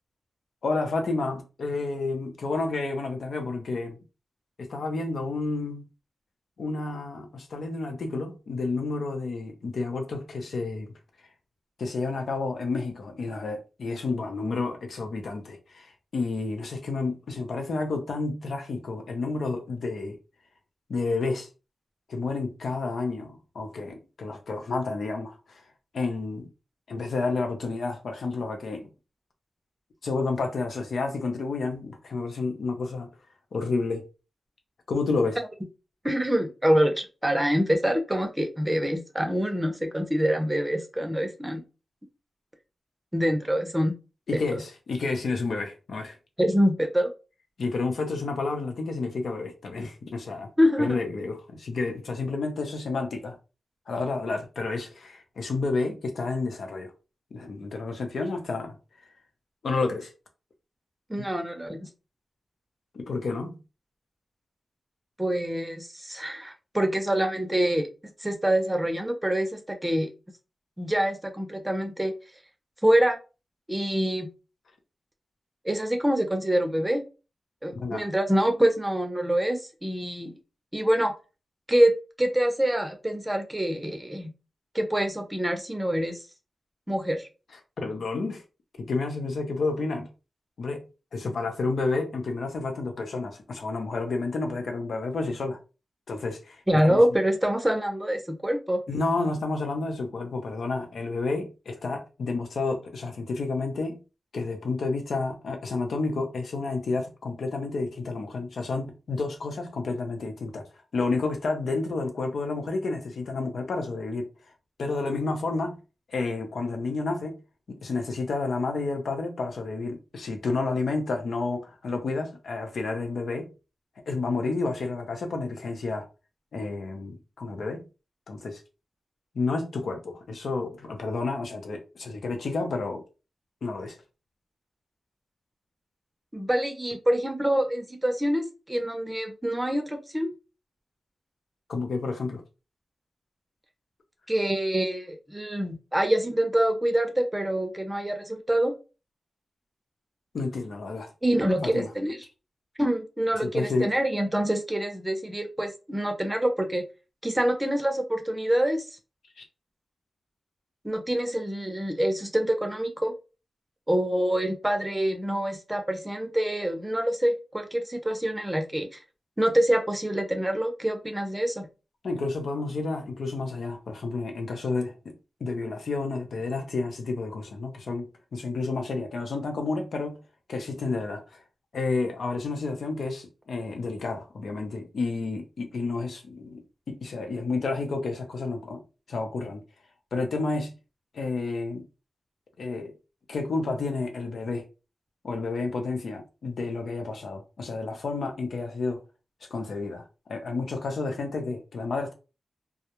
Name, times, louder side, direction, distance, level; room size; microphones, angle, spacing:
voice 1, 0.6-4.0 4.6-5.9 6.6-10.9 11.8-20.2 20.9-21.5 22.1-25.6 25.9-26.5 26.9-28.9 30.0-33.1 33.5-34.0 34.9-35.4 44.3-46.2 47.6-50.5 50.8-53.4 53.9-56.9 57.3-58.8 59.6-60.1 61.2-61.3 62.9-63.5 77.7-78.1 87.8-88.4 88.8-90.1 90.6-90.8 91.1-95.6 96.1-97.0 98.9-104.0 104.3-110.7 110.9-114.3 114.8-115.8 116.1-117.4 117.7-123.5 124.1-126.0 126.5-127.9 128.3-128.6 129.3-133.0 133.6-134.0 141.7-142.4 150.3-151.1 151.6-151.9 153.4-153.9 159.4-159.5 172.0-175.1 175.4-180.2 180.5-181.4 181.7-188.8 189.1-189.6 190.1-190.7 191.1-191.9 192.6-192.9 193.3-194.6 195.2-199.0 199.5-200.0 200.3-202.1, left 3 dB, 85° left, 0.6 m, -30 dB
voice 2, 36.0-41.6 43.1-43.9 44.3-44.4 46.4-47.1 50.6-51.0 61.1-61.9 65.2-67.9 68.2-70.1 70.8-72.1 72.8-73.2 73.7-74.3 75.6-77.0 77.6-80.3 80.7-81.1 81.7-81.9 82.2-84.3 84.7-86.2 86.9-87.3 96.7-98.8 136.3-140.3 144.3-148.7 151.2-152.2 152.8-156.8 157.2-158.8 160.8-163.1 163.9-169.0 169.4-171.7, right 1 dB, 10° right, 0.6 m, -25 dB
2.3 x 2.0 x 2.8 m
wide cardioid pair, 80°, 0 cm